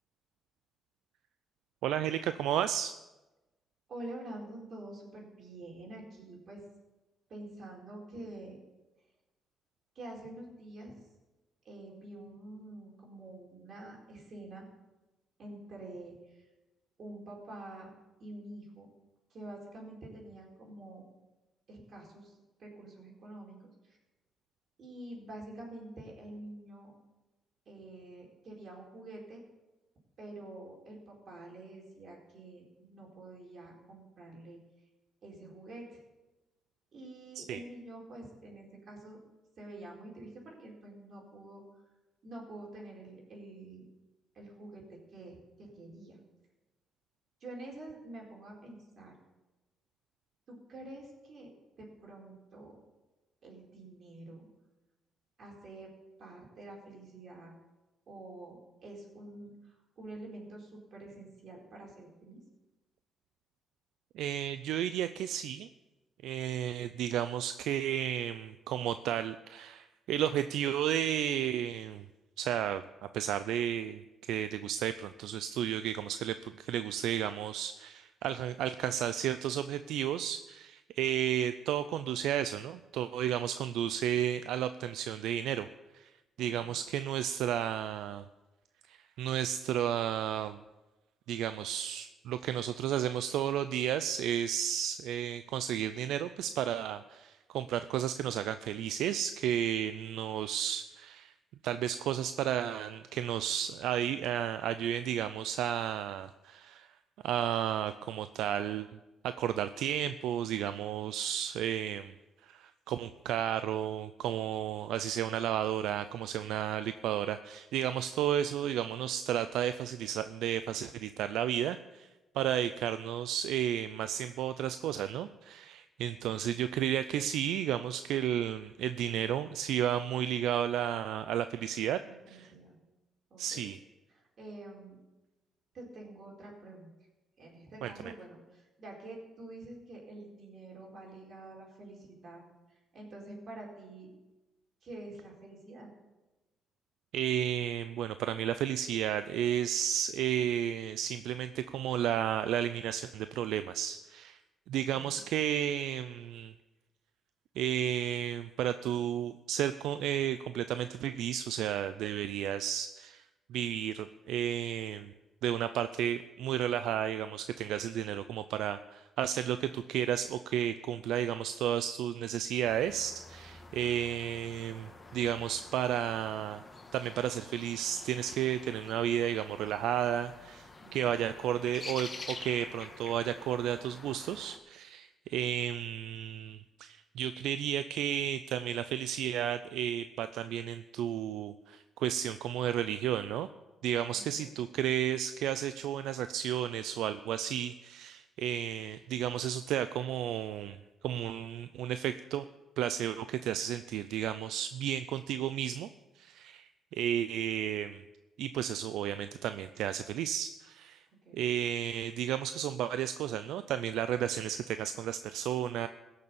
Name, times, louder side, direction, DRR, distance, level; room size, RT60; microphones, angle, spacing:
voice 1, 1.8-2.9 37.4-37.6 64.2-65.7 66.2-72.0 72.4-72.8 73.1-74.0 74.3-85.7 85.9-86.1 86.4-88.2 88.9-90.6 91.3-101.3 101.6-106.9 107.2-108.9 109.2-112.1 112.4-122.1 122.3-132.0 132.3-132.5 133.4-133.8 137.8-137.9 147.1-154.4 154.7-156.5 157.6-163.2 163.5-165.1 165.4-176.6 176.9-193.5 193.8-200.8 201.0-202.4 202.8-205.9 206.2-208.0 208.4-211.0 211.3-215.9, right 10 dB, 85° right, 11 dB, 0.4 m, -32 dB
voice 2, 3.9-6.6 7.3-8.6 9.9-11.0 11.6-14.7 15.4-16.5 17.0-17.9 18.2-18.9 19.3-21.0 21.7-24.0 24.8-26.9 27.7-29.4 30.2-34.6 35.2-36.0 36.9-39.2 39.6-41.6 42.2-43.9 44.3-46.2 47.4-49.1 50.5-52.8 53.4-54.5 55.4-55.9 56.2-57.5 58.1-62.4 86.4-86.7 126.2-126.6 132.0-132.8 133.3-133.6 134.1-135.0 135.7-136.9 137.4-142.4 142.7-144.1 144.8-145.9 154.7-155.2 180.8-181.1 194.1-194.6 211.2-211.4, right 2 dB, 55° right, -1 dB, 4.3 m, -47 dB
sound 1, 172.6-184.6, left 3 dB, 25° left, 1.5 m, -48 dB
16.5 x 6.7 x 7.0 m, 1.1 s
cardioid pair, 90°, 0 cm